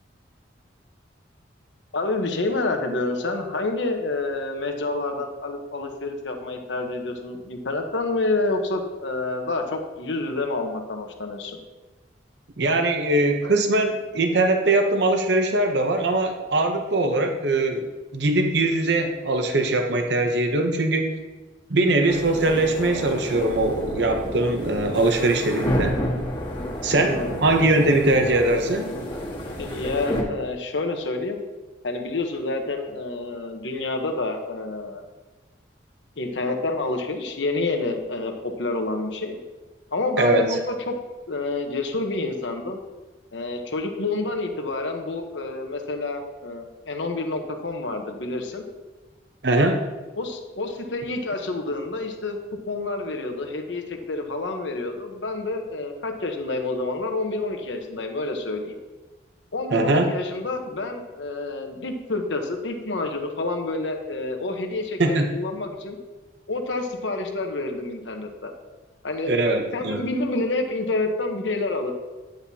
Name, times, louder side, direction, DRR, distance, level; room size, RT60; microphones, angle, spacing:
voice 1, 1.9-11.6 27.0-27.3 29.6-31.4 31.8-35.0 36.2-39.4 39.9-40.9 41.3-42.8 43.3-48.6 50.2-52.4 52.7-58.8 59.5-66.0 66.5-68.5 69.0-69.4 69.7-71.9, left 2 dB, 75° left, 4 dB, 1.0 m, -28 dB
voice 2, 12.6-21.1 21.7-26.0 26.8-28.9 40.2-40.6 49.4-49.8 59.7-60.1 65.0-65.3 69.3-70.0, right 2 dB, 65° right, 4 dB, 0.7 m, -21 dB
sound 1, 22.1-30.2, equal, 25° left, 1.5 m, -30 dB
10.5 x 7.7 x 2.8 m, 1.2 s
head